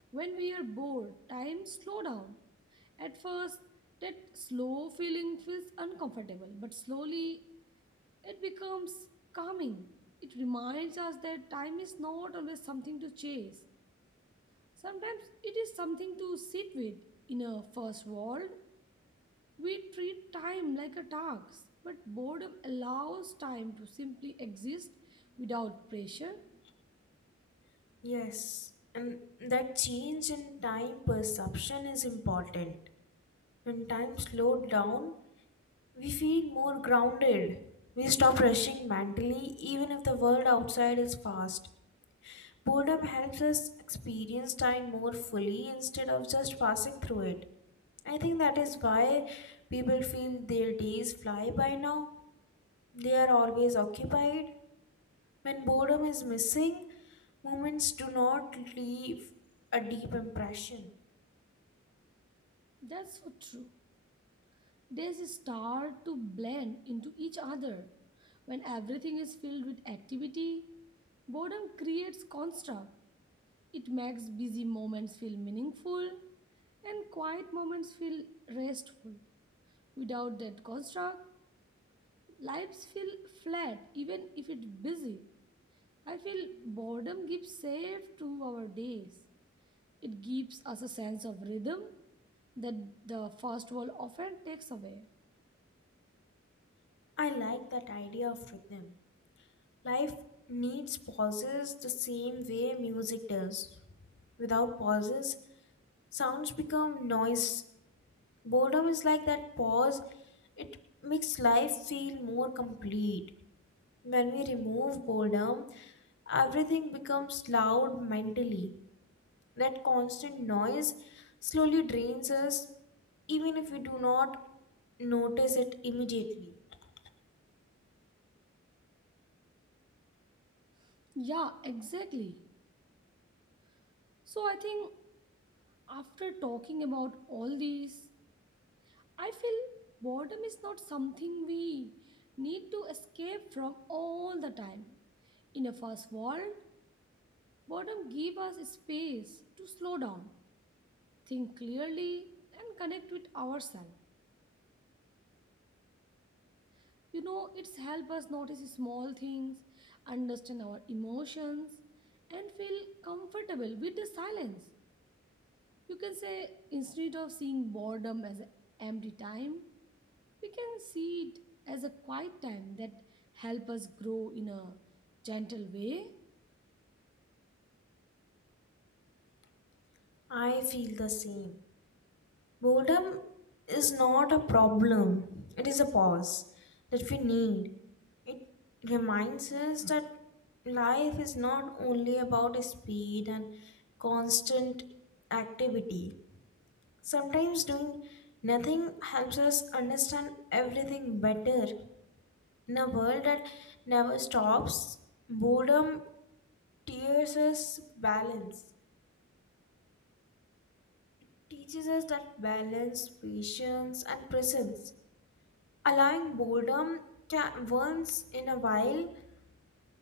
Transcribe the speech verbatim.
When we are bored, time slow down. At first, that slow feeling feels uncomfortable, but slowly it becomes calming. It reminds us that time is not always something to chase. Sometimes it is something to sit with. In a first world, we treat time like a task, but boredom allows time to simply exist without pressure. Yes, and that change in time perception is important. When time slowed down, we feel more grounded. We stop rushing mentally, even if the world outside is fast. Boredom helps us experience time more fully instead of just passing through it. I think that is why people feel their days fly by now. They are always occupied. When boredom is missing, moments do not leave a deep impression. That's so true. Days start to blend into each other. When everything is filled with activity, boredom creates construct. It makes busy moments feel meaningful and quiet moments feel restful. Without that construct, lives feel flat even if it's busy. I feel boredom gives shape to our days. It gives us a sense of rhythm that the first world often takes away. I like that idea of rhythm. Life needs pauses the same way music does. Without pauses, sounds become noise. Boredom is like that pause, it makes life feel more complete. When we remove boredom, everything becomes loud mentally. That constant noise slowly drains us, even if we do not notice it immediately. Yeah, exactly. So I think after talking about all these, I feel boredom is not something we need to escape from all the time. In a fast world, boredom gives us space to slow down, think clearly, and connect with ourselves. You know, it's help us notice small things, understand our emotions, and feel comfortable with the silence. You can say instead of seeing boredom as an empty time, we can see it as a quiet time that help us grow in a gentle way. I feel the same. Boredom is not a problem, it is a pause that we need. It reminds us that life is not only about speed and constant activity. Sometimes doing nothing helps us understand everything better. In a world that never stops, boredom teaches us balance. Teaches us that balance, patience, and presence. Allowing boredom can once in a while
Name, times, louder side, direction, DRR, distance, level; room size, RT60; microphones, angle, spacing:
voice 1, 0.1-2.4 3.0-3.6 4.0-7.4 8.2-9.0 9.3-9.9 10.2-13.5 14.8-17.0 17.3-18.6 19.6-26.4 62.8-63.7 64.9-67.9 68.5-70.6 71.3-72.9 73.7-76.2 76.8-79.2 80.0-81.2 82.4-85.3 86.1-89.1 90.0-91.9 92.6-95.1 131.2-132.4 134.3-134.9 135.9-138.0 139.2-139.7 140.0-141.9 142.4-145.0 145.5-146.6 147.7-150.3 151.3-153.9 157.1-161.7 162.3-164.6 165.9-168.5 168.8-169.6 170.4-171.3 171.7-172.9 173.3-174.8 175.2-176.1, right 1 dB, 25° right, 10 dB, 0.6 m, -39 dB
voice 2, 28.0-28.7 28.9-29.1 29.4-32.7 33.7-35.1 36.0-37.6 38.0-41.6 42.2-43.6 43.9-47.3 48.0-52.1 52.9-54.4 55.4-56.8 57.4-59.2 59.7-60.9 97.2-98.4 98.7-98.9 99.8-100.1 100.5-103.7 104.4-105.3 106.1-107.6 108.4-110.0 110.6-110.7 111.0-113.2 114.0-115.9 116.3-118.7 119.6-122.6 123.3-124.3 125.0-126.5 180.3-181.6 182.6-183.2 183.7-186.4 186.9-187.7 188.3-188.4 188.8-190.0 190.7-193.4 194.0-194.7 195.3-196.1 197.1-198.0 198.4-201.7 202.7-204.9 205.3-206.0 206.9-208.5 211.5-214.7 215.8-217.0 217.3-219.1, left 3 dB, 60° left, 11 dB, 1.0 m, -31 dB
19.5 x 6.6 x 5.6 m, 0.82 s
head